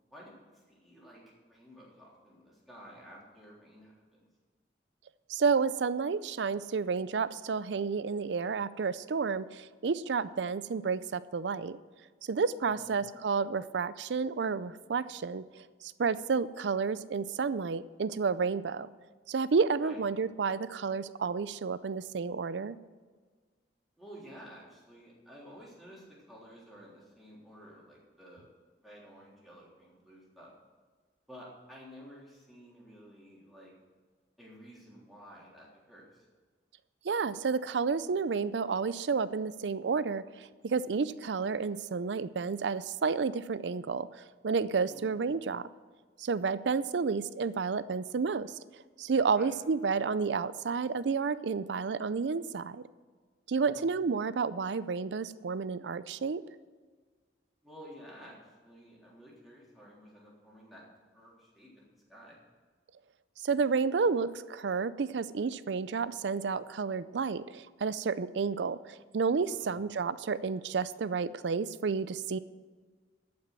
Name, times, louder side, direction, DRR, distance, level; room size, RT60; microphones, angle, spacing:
voice 1, 0.1-1.2 1.5-4.3 12.7-12.9 19.8-20.0 24.0-28.5 28.8-30.5 31.3-33.7 34.4-36.3 44.9-45.1 49.3-49.5 53.6-53.9 57.6-60.8 61.1-62.4 69.5-69.7, equal, ahead, -6 dB, 3.5 m, -52 dB
voice 2, 5.3-11.8 12.3-15.4 15.8-18.9 19.3-22.8 37.0-44.1 44.4-45.6 46.2-48.5 49.0-52.8 53.5-56.4 63.4-72.4, right 5 dB, 80° right, 16 dB, 0.5 m, -31 dB
13.5 x 6.1 x 7.7 m, 1.5 s
head